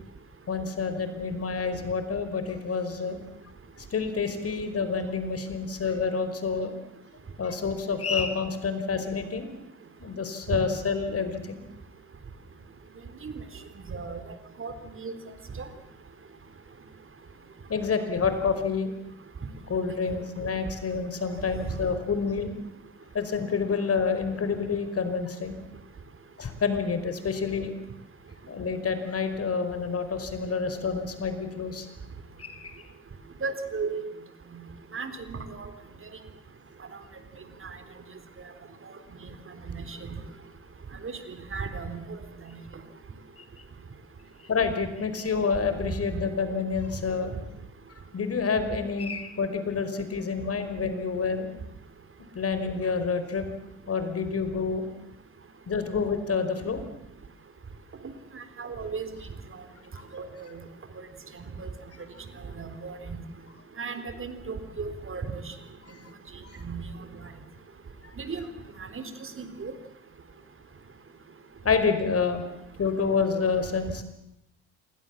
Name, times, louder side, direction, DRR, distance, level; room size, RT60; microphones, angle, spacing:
voice 1, 0.5-3.2 3.9-6.7 7.4-9.5 10.0-11.6 17.7-18.9 19.7-22.5 23.1-25.6 26.4-27.8 28.5-31.9 32.4-32.8 43.4-43.5 44.4-47.4 48.1-51.5 52.3-53.4 53.9-54.8 55.7-56.8 65.9-66.0 66.4-66.6 71.6-72.4 72.8-74.0, left 5 dB, 40° left, 9 dB, 5.0 m, -28 dB
voice 2, 13.9-14.2 14.6-14.7 15.0-15.2 15.6-15.7 33.4-34.0 34.5-34.6 34.9-35.7 37.6-37.8 39.6-40.2 41.0-42.0 42.5-42.6 58.3-59.1 60.1-60.6 61.4-61.7 62.5-63.2 63.8-65.5 66.6-66.9 68.2-68.5 68.8-69.7, right 5 dB, 35° right, 10 dB, 3.9 m, -35 dB
28.5 x 22.5 x 7.4 m, 0.84 s
hypercardioid pair, 55°, 35 cm